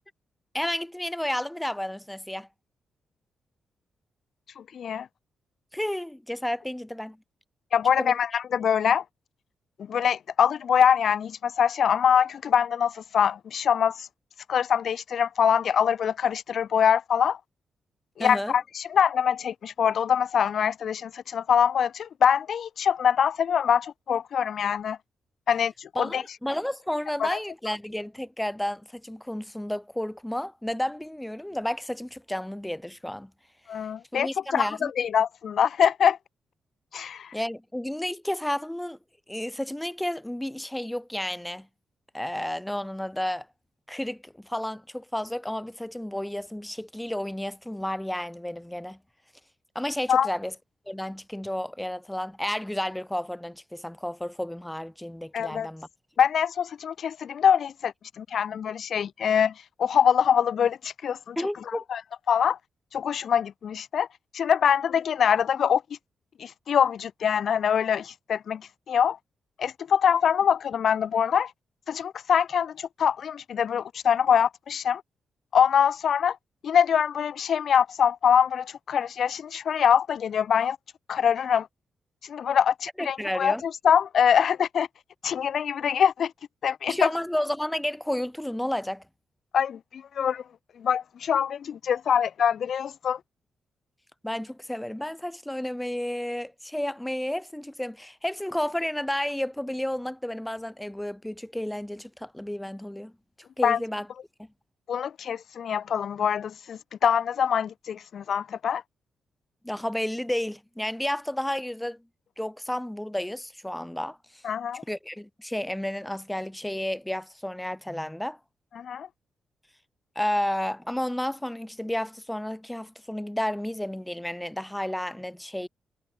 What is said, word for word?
Hemen gittim yeni boya aldım bir daha boyadım üstüne siyah. Çok iyi. Cesaret deyince de ben. Ya bu arada benim annem de böyle. Böyle alır boyar yani hiç mesela şey ama kökü bende nasılsa bir şey olmaz sıkılırsam değiştiririm falan diye alır böyle karıştırır boyar falan. Yani Hı-hı. kardeşim de anneme çekmiş bu arada. O da mesela üniversitede şimdi saçını falan boyatıyor. Bende hiç yok. Neden sevmiyorum? Ben çok korkuyorum yani. Hani bana, o değişik. Bana da sonradan yüklendi geri tekrardan saçım konusunda korkma. Neden bilmiyorum da belki saçım çok canlı diyedir şu an. Hmm. Benim çok canlı da değil aslında. Yani günde ilk kez hayatımın saçımda ilk kez bir şey yok yani. Ee, ne onun adı kırık falan çok fazla yok ama bir saçım boyayasım bir şekliyle oynayasım var yani benim gene. Ama şey çok güzel bir kuaförden çıkınca o yaratılan eğer güzel bir kuaförden çıktıysam kuaför fobim haricindekilerden evet. Bahsediyorum. Ben en son saçımı kestirdiğimde öyle hissetmiştim kendim böyle şey e, o havalı havalı böyle çıkıyorsun çok güzel önlü falan. Çok hoşuma gitmişti. Şimdi bende de gene arada bir o his istiyor vücut yani hani öyle hissetmek istiyor. Eski fotoğraflarıma bakıyordum ben de bu aralar. Saçımı kısarken de çok tatlıymış bir de böyle uçlarını boyatmışım. Ondan sonra yine diyorum böyle bir şey mi yapsam falan böyle çok karış. Ya şimdi şöyle yaz da geliyor ben yaz çok kararırım. Şimdi böyle açık bir rengi boyatırsam e, çingene gibi de gezmek istemiyorum. Bir şey olmaz o zaman da geri koyulturuz ne olacak? Ay bilmiyorum. Bak şu an beni çok cesaretlendiriyorsun. Ben çok severim. Ben saçla oynamayı, şey yapmayı hepsini çok severim. Hepsini kuaför yerine daha iyi yapabiliyor olmak da beni bazen ego yapıyor. Çok eğlenceli, çok tatlı bir event oluyor. Çok keyifli bir aktivite. Bunu kesin yapalım bu arada. Siz bir daha ne zaman gideceksiniz Antep'e? Daha belli değil. Yani bir hafta daha yüzde doksan buradayız şu anda. Hı hı. Çünkü şey Emre'nin askerlik şeyi bir hafta sonra ertelendi. Hı hı. Ee, ama ondan sonra işte bir hafta sonraki hafta sonu gider miyiz emin değilim. Yani daha hala net şey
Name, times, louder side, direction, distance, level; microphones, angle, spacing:
voice 1, 0.5-2.5 5.7-7.2 8.0-8.1 18.2-18.5 26.0-33.3 34.1-34.9 37.3-39.0 39.3-41.7 42.1-43.5 43.9-49.0 49.8-50.5 50.9-55.9 61.4-61.8 83.0-83.6 86.9-89.0 94.2-103.1 103.6-104.1 109.6-112.0 112.4-114.4 114.9-118.4 120.2-125.7, left 1 dB, 5° left, 1.8 m, -31 dB
voice 2, 4.6-5.1 7.7-9.0 9.8-14.1 14.5-17.4 18.2-25.0 25.5-26.2 27.2-27.4 33.7-36.2 36.9-37.3 50.1-50.3 55.3-55.7 56.2-59.5 59.8-61.4 61.7-62.0 62.3-62.6 62.9-64.1 64.3-65.8 66.4-69.2 69.6-71.5 71.9-75.0 75.5-76.4 76.6-80.8 81.1-81.7 82.2-84.9 85.2-86.3 86.6-87.1 89.5-90.4 90.8-93.2 103.6-103.8 104.9-108.8 114.4-114.8 118.8-119.1, left 8 dB, 65° left, 0.7 m, -24 dB
cardioid pair, 90°, 0 cm